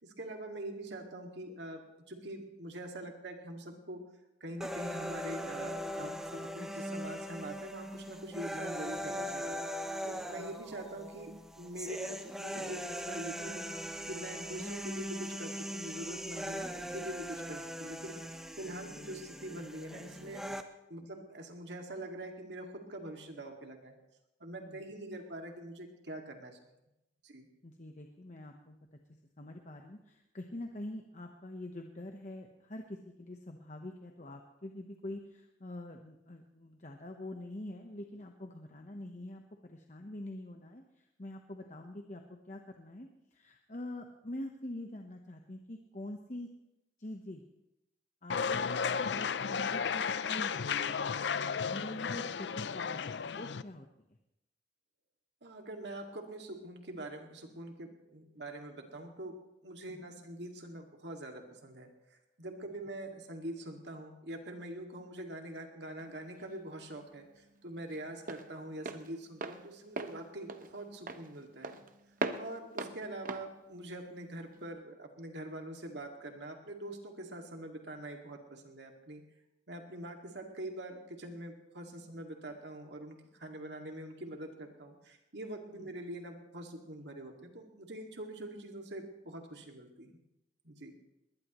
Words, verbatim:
इसके अलावा मैं ये भी चाहता हूँ कि अ, चूँकि मुझे ऐसा लगता है कि हम सबको कहीं न कहीं हमारे अ, समाज से हम आते हैं, हम कुछ न कुछ योगदान ज़रूर देना चाहते हैं। तो मैं ये भी चाहता हूँ कि मेरे अंदर भी एक ऐसा ये भी है कि मैं दूसरों के लिए भी कुछ कर सकूँ, ज़रूरतमंद हैं उनके लिए भी कुछ कर सकूँ। लेकिन फिलहाल की जो स्थिति बन रही है ना, इसमें मतलब ऐसा मुझे ऐसा लग रहा है कि मेरा खुद का भविष्य दाँव पे लगा है और मैं तय ही नहीं कर पा रहा कि मुझे क्या करना चाहिए। जी। जी, देखिए मैं आपको बहुत अच्छे से समझ पा रही हूँ। कहीं न कहीं आपका ये जो डर है हर किसी के लिए स्वाभाविक है, तो आपके लिए भी कोई अ अ, ज़्यादा वो नहीं है, लेकिन आपको घबराना नहीं है, आपको परेशान भी नहीं होना है। मैं आपको बताऊँगी कि आपको क्या करना है। अ, मैं आपसे ये जानना चाहती हूँ कि कौन-सी चीज़ें आपको बहुत अंदर से खींच रही है? मेरे लिए छोटी जगह है, वो क्या होती है? अ, अगर मैं आपको अपने सुकून के बारे में सुकून के बारे में बताऊँ तो मुझे ना संगीत सुनना बहुत ज़्यादा पसंद है। जब कभी मैं संगीत सुनता हूँ या फिर मैं यूँ कहूँ मुझे गाने गा गाना गाने का भी बहुत शौक है, तो मैं रियाज़ करता हूँ या संगीत सुनता हूँ तो उससे मुझे वाक़ई बहुत सुकून मिलता है। और उसके अलावा मुझे अपने घर पर अपने घरवालों से बात करना, अपने दोस्तों के साथ समय बिताना ही बहुत पसंद है। अपनी मैं अपनी माँ के साथ कई बार किचन में बहुत सा समय बिताता हूँ और उनके खाने बनाने में उनकी मदद करता हूँ। ये वक़्त भी मेरे लिए ना बहुत सुकून भरे होते हैं, तो मुझे इन छोटी-छोटी चीज़ों से बहुत खुशी मिलती है। जी।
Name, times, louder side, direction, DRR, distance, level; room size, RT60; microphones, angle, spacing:
voice 1, 0.0-1.8 2.1-4.0 4.4-13.6 14.0-18.2 18.6-20.5 20.9-24.0 24.4-26.6 27.2-27.5 55.4-59.4 59.6-61.9 62.4-71.8 72.4-79.2 79.7-90.2 90.6-90.9, right 1 dB, 70° right, 3 dB, 2.3 m, -44 dB
sound 1, 4.6-20.6, equal, 5° right, 0.9 m, -40 dB
voice 2, 27.6-28.8 29.4-46.5 47.0-47.4 48.2-53.9 59.9-60.0 72.8-73.0 85.7-85.9, left 1 dB, 40° left, 3 dB, 1.1 m, -45 dB
sound 2, 48.3-53.6, left 6 dB, 70° left, 0.5 m, -34 dB
Walk footsteps, 66.0-74.7, right 3 dB, 50° right, 0.9 m, -42 dB
21.0 x 19.5 x 3.1 m, 0.90 s
head